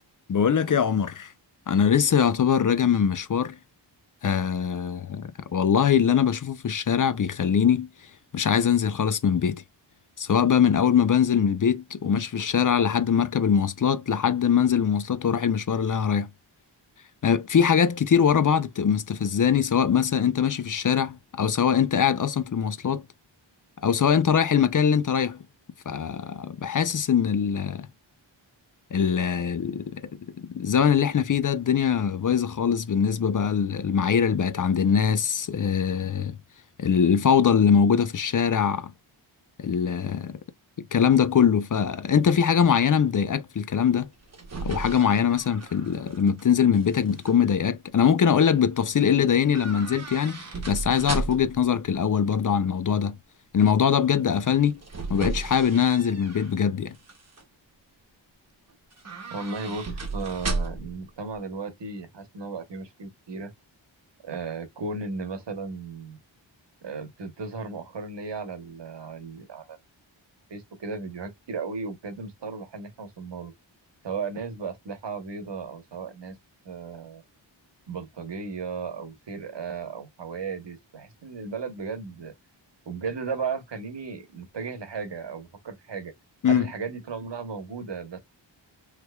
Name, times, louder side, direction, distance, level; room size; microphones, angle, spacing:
voice 1, 0.3-1.3 1.7-3.6 4.2-7.9 8.3-9.6 10.2-16.3 17.2-23.0 23.8-25.4 25.9-27.9 28.9-30.1 30.4-36.4 36.8-38.9 39.6-40.4 40.8-44.1 44.6-50.4 50.7-53.2 53.5-54.8 55.1-56.9 86.4-86.7, left 7 dB, 45° left, 0.4 m, -22 dB
sound 1, 44.0-46.4 46.7-47.3 49.5-51.6 54.4-56.5 56.9-57.4 58.9-61.0 61.3-61.4, right 3 dB, 35° right, 0.8 m, -34 dB
voice 2, 59.3-63.5 64.2-66.2 66.8-69.8 70.5-73.5 74.0-76.3 76.6-77.2 77.9-82.3 82.9-86.1 86.5-88.2, right 4 dB, 60° right, 1.0 m, -35 dB
3.3 x 3.0 x 2.2 m
wide cardioid pair, 75°, 47 cm